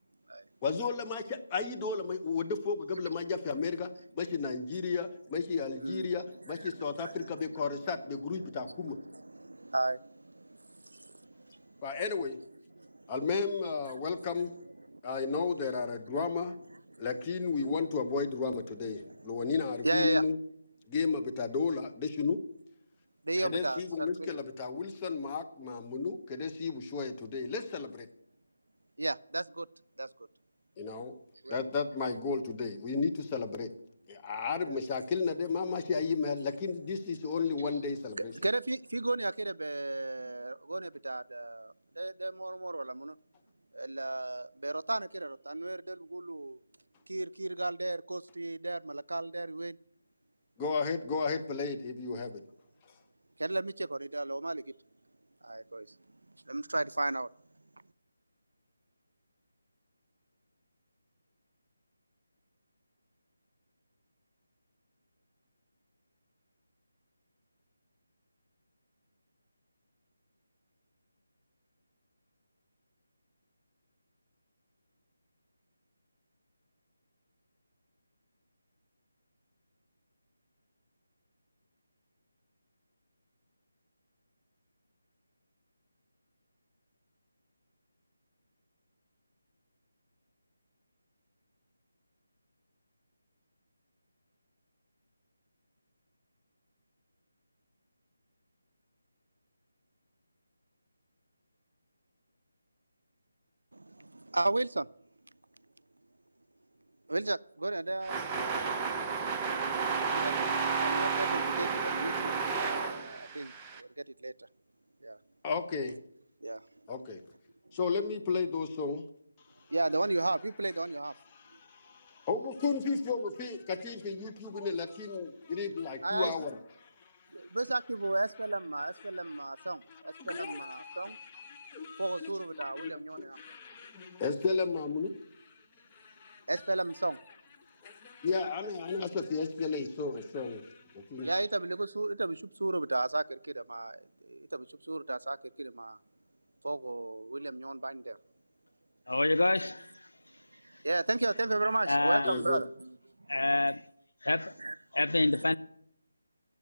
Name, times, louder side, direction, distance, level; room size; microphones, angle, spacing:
voice 1, 0.6-9.0 11.8-12.4 13.1-14.6 15.0-16.5 17.0-20.4 20.9-22.4 23.4-28.1 30.8-31.2 31.5-33.7 34.1-38.3 50.6-52.4 115.4-116.0 116.9-117.2 117.7-119.0 121.7-126.9 129.2-132.3 132.6-135.1 135.9-136.4 137.8-141.3 152.2-152.6, left 4 dB, 20° left, 0.8 m, -33 dB
voice 2, 5.7-6.1 6.5-7.5 8.0-11.8 12.7-13.1 13.5-13.6 14.0-14.1 14.9-15.2 15.6-15.7 16.9-17.1 18.9-19.5 19.8-20.2 23.2-24.3 29.0-29.7 30.0-30.1 31.4-31.6 32.0-32.1 34.7-34.8 38.2-43.1 43.7-46.6 47.1-49.8 53.4-54.6 55.4-56.0 56.5-57.3 103.7-104.9 107.1-108.9 110.1-114.3 115.0-115.2 116.4-116.6 119.7-121.1 126.0-126.3 127.3-131.2 132.0-133.4 136.5-137.2 141.2-146.0 146.6-148.2 150.5-153.3 154.6-154.7, right 2 dB, 70° right, 0.3 m, -34 dB
sound 1, 108.0-113.8, right 5 dB, 10° right, 0.6 m, -32 dB
voice 3, 149.1-149.9 151.9-152.3 153.3-153.8 154.2-154.5 154.9-155.6, left 2 dB, 70° left, 0.5 m, -27 dB
9.4 x 7.3 x 9.1 m
figure-of-eight pair, 155°, 0 cm